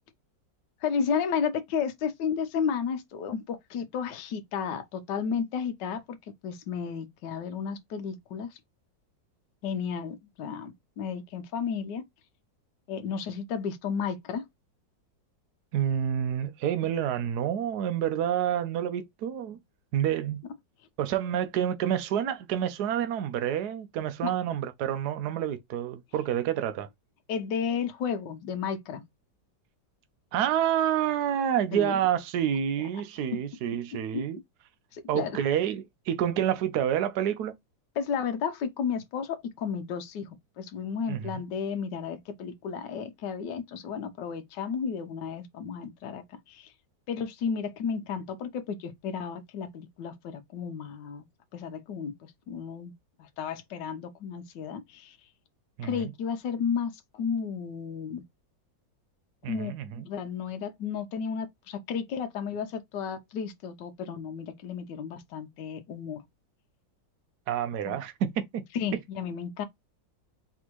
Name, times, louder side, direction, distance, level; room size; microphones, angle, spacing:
voice 1, 0.8-6.2 6.4-8.5 9.6-12.0 12.9-14.4 24.2-24.3 27.3-29.0 31.7-32.0 34.1-34.2 34.9-35.4 38.0-46.7 47.1-51.2 51.5-52.9 53.2-55.2 55.8-58.2 59.5-66.2 67.8-68.0 68.7-69.6, left 6 dB, 75° left, 1.4 m, -33 dB
voice 2, 15.7-19.6 19.9-20.4 21.0-26.9 30.3-34.4 35.1-37.5 41.1-41.4 55.8-56.0 59.4-60.1 67.5-68.6, right 10 dB, 70° right, 1.2 m, -28 dB
4.2 x 3.5 x 3.0 m
omnidirectional pair, 2.0 m